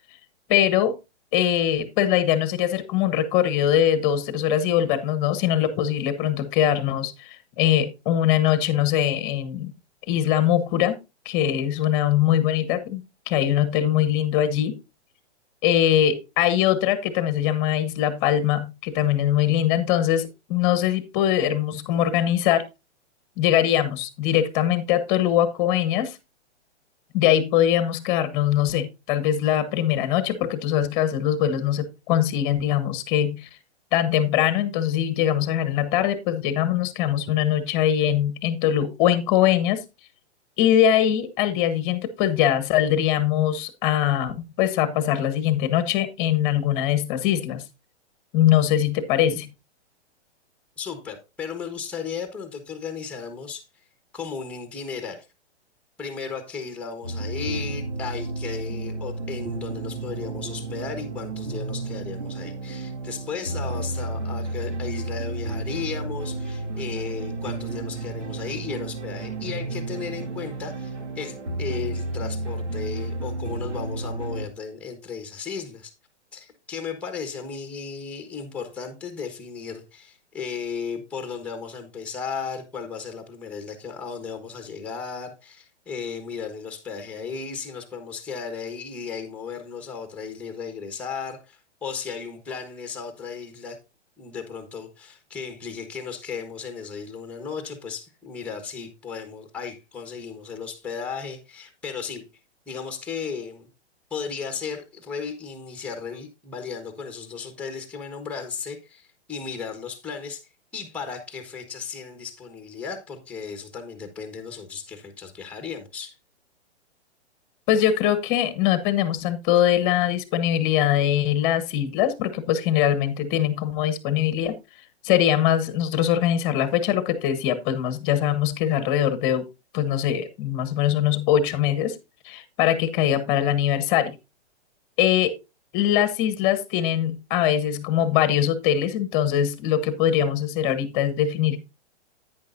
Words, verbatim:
pero eh, pues la idea no sería hacer como un recorrido de dos, tres horas y volvernos, ¿no? Sino en lo posible pronto quedarnos eh, una noche, no sé, en Isla Múcura, que es una muy bonita, que hay un hotel muy lindo allí. Eh, hay otra que también se llama Isla Palma, que también es muy linda. Entonces, no sé si podemos como organizar. Llegaríamos directamente a Tolúa, Coveñas. De ahí podríamos quedarnos, no sé, tal vez la primera noche, porque tú sabes que a veces los vuelos no se consiguen, digamos que tan temprano. Entonces, si llegamos a dejar en la tarde, pues llegamos, nos quedamos una noche ahí en, en Tolú o en Coveñas. Y de ahí al día siguiente, pues ya saldríamos a, pues a pasar la siguiente noche en alguna de estas islas. No sé si te parece. Súper, pero me gustaría de pronto que organizáramos como un itinerario. Primero a qué isla vamos a ir, ahí que, o- en dónde nos podríamos hospedar y cuántos días nos quedaríamos ahí. Después a, hasta a qué a isla viajaríamos, eh, cuántos días nos quedaríamos ahí y el hospedaje. Y hay que tener en cuenta el, el transporte o cómo nos vamos a mover de- entre esas islas. Que me parece a mí importante definir eh, por dónde vamos a empezar, cuál va a ser la primera isla que- a dónde vamos a llegar, eh, mirar el hospedaje ahí, si nos podemos quedar ahí y de ahí movernos a otra isla y regresar, o si hay un plan en esa otra isla de pronto que implique que nos quedemos en esa isla una noche, pues mirar si podemos, ahí conseguimos el hospedaje, pero sí, digamos que podría ser revi- iniciar revi- validando con esos dos hoteles que me nombraste y mirar los planes y para qué fechas tienen disponibilidad, porque eso también depende de nosotros qué fechas viajaríamos. Pues yo creo que no dependemos tanto de la disponibilidad de las islas, porque pues generalmente tienen como disponibilidad. Sería más nosotros organizar la fecha, lo que te decía, pues más ya sabemos que es alrededor de, pues no sé, más o menos unos ocho meses para que caiga para el aniversario. Eh, las islas tienen a veces como varios hoteles, entonces lo que podríamos hacer ahorita es definir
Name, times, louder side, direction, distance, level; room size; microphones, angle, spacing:
voice 1, 0.5-0.9 1.3-9.7 10.1-11.0 11.2-14.8 15.6-22.7 23.4-26.2 27.1-33.5 33.9-39.8 40.6-47.6 48.3-49.5 117.7-124.6 125.0-129.4 129.7-132.0 132.2-134.2 135.0-135.3 135.7-141.6, left 11 dB, 30° left, 1.1 m, -22 dB
voice 2, 50.8-53.7 54.1-55.3 56.0-75.9 76.3-93.8 94.2-102.2 102.7-103.7 104.1-116.1, left 6 dB, 5° left, 1.3 m, -35 dB
sound 1, 57.0-74.5, right 2 dB, 80° right, 2.8 m, -32 dB
10.5 x 9.3 x 2.6 m
hypercardioid pair, 140°, 34 cm